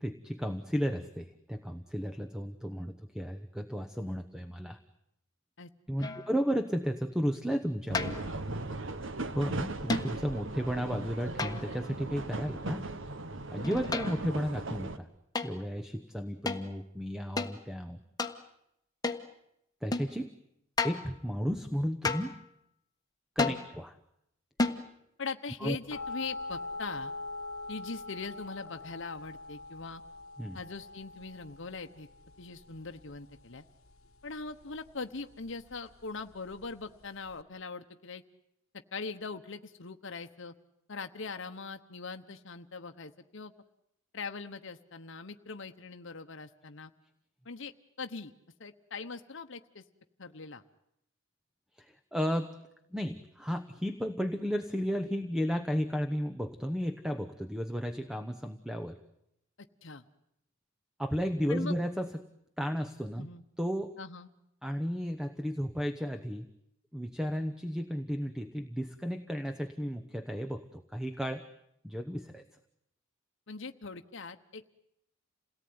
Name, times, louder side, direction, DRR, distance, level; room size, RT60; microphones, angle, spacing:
voice 1, 0.0-4.8 5.9-8.2 9.3-12.9 13.5-15.1 15.4-18.0 19.8-20.3 20.8-22.4 23.4-24.0 24.7-24.8 25.6-25.8 30.4-30.6 51.7-52.5 52.9-59.0 61.0-62.1 62.6-63.3 63.6-63.9 64.6-66.5 66.9-71.5 71.8-72.5, equal, 5° right, 9 dB, 0.9 m, -33 dB
sound 1, 6.0-6.4 7.9-8.4 9.9-10.2 11.4-11.9 13.6-14.3 15.3-15.6 16.5-16.7 17.4-17.5 18.2-18.4 19.0-19.3 19.9-20.1 20.8-21.1 22.0-22.4 23.4-23.7 24.6-24.9, left 3 dB, 20° left, 1.3 m, -32 dB
sound 2, 7.9-15.0, right 2 dB, 65° right, 1.4 m, -38 dB
voice 2, 25.2-27.1 27.7-30.0 30.5-32.1 32.4-33.6 34.2-38.2 38.9-40.5 40.9-43.5 44.1-46.9 47.4-47.7 48.0-48.3 48.6-49.8 50.2-50.6 59.6-60.0 61.5-61.7 63.2-63.4 64.0-64.3 73.5-74.7, left 4 dB, 60° left, 6 dB, 1.1 m, -41 dB
sound 3, 25.9-37.4, left 2 dB, 85° left, 1.2 m, -44 dB
28.5 x 18.0 x 9.6 m, 0.79 s
head